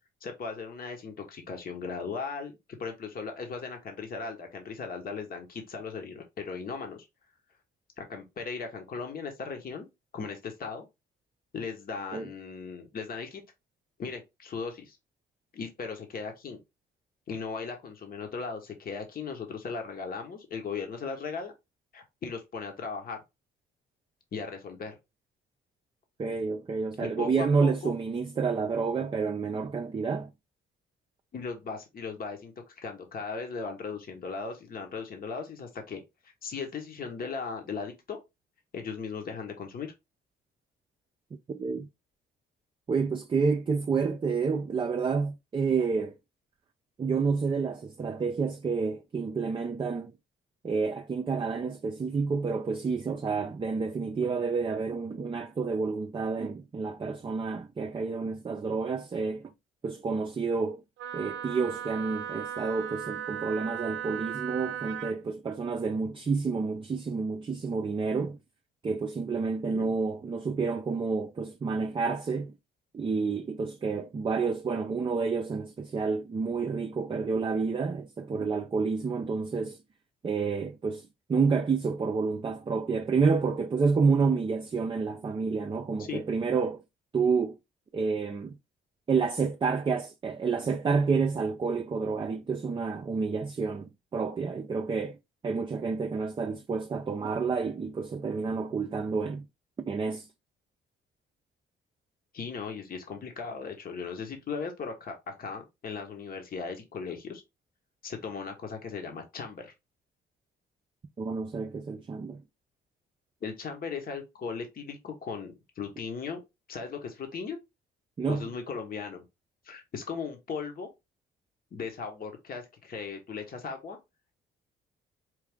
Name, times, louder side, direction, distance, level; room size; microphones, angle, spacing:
voice 1, 0.2-2.5 2.8-7.1 8.0-9.9 10.1-10.9 11.5-13.4 14.0-15.0 15.5-16.6 17.3-21.5 21.9-23.2 24.3-25.0 27.0-27.9 31.3-36.0 36.4-38.2 38.7-39.9 69.6-69.9 86.0-86.2 102.3-107.4 108.0-109.7 113.4-116.4 116.7-117.6 118.3-119.2 119.6-120.9 121.7-124.0, left 5 dB, 50° left, 1.0 m, -37 dB
voice 2, 26.2-30.3 41.5-41.9 42.9-46.2 47.0-50.1 50.6-59.5 59.8-60.8 61.1-68.4 68.8-72.5 72.9-79.8 80.2-86.8 87.1-87.6 87.9-88.6 89.1-95.2 95.4-99.5 99.9-100.3 111.2-112.4 118.2-118.4, right 5 dB, 25° right, 0.4 m, -29 dB
Wind instrument woodwind instrument, 61.0-65.2, right 9 dB, 75° right, 0.6 m, -37 dB
4.6 x 2.4 x 3.5 m
cardioid pair, 90°, 20 cm